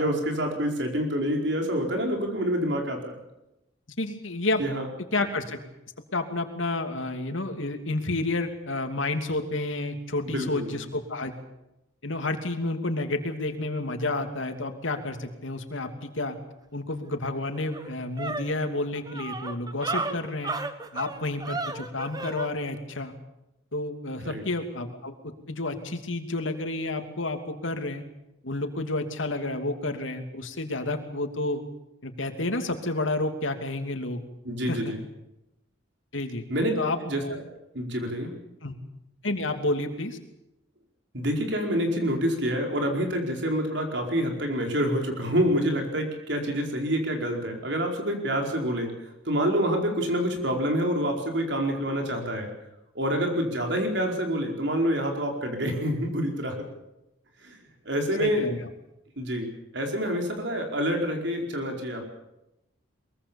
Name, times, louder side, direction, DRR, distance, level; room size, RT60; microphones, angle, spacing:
voice 1, 0.0-3.2 4.6-4.9 10.2-10.7 24.2-24.4 34.4-35.0 36.5-36.7 37.0-37.4 37.7-38.3 41.1-49.0 49.2-52.5 52.9-56.6 57.4-57.6 57.8-58.5 59.2-59.5 59.7-62.0, equal, 65° right, 3 dB, 4.8 m, -27 dB
voice 2, 4.0-4.6 5.1-5.6 6.1-11.3 12.0-16.4 16.7-20.5 20.9-23.1 23.7-25.1 25.5-28.0 28.4-31.6 32.0-34.2 34.7-34.8 36.1-36.4 36.8-37.4 38.6-38.7 39.2-40.2 58.2-58.6, left 2 dB, 85° left, 6 dB, 2.8 m, -30 dB
sound 1, 17.1-17.2 17.5-22.5, right 3 dB, 20° right, 1.3 m, -33 dB
22.5 x 22.5 x 7.2 m, 0.89 s
head